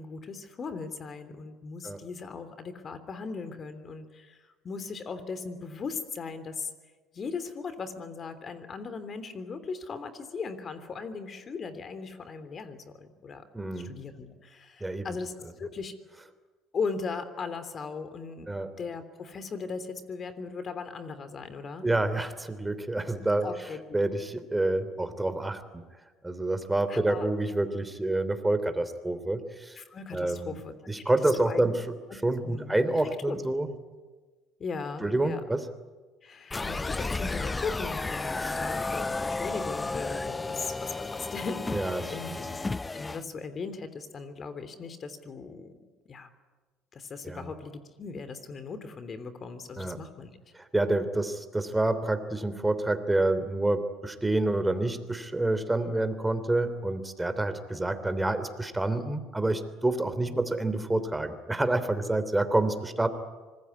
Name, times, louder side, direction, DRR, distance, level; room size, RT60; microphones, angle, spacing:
voice 1, 0.0-4.4 4.6-6.7 7.1-13.4 13.7-15.9 16.7-18.5 18.8-21.8 23.4-23.8 26.9-27.3 29.8-30.7 31.4-31.7 32.4-32.8 33.2-33.8 34.6-35.4 36.2-42.6 42.9-45.7 46.1-46.3 46.9-50.3 57.7-57.8 60.3-60.4, left 4 dB, 40° left, 11 dB, 3.3 m, -38 dB
voice 2, 13.5-13.9 14.8-15.1 18.5-18.7 21.8-23.5 23.9-25.6 26.2-29.8 30.1-30.6 30.9-32.0 32.2-33.7 35.0-35.7 38.4-38.6 41.7-42.4 47.2-47.5 49.8-50.0 50.5-63.1, right 2 dB, 10° right, 11 dB, 3.2 m, -28 dB
sound 1, 36.5-43.2, left 3 dB, 20° left, 0.7 m, -33 dB
26.0 x 20.5 x 9.8 m, 1.3 s
hypercardioid pair, 70°, 0 cm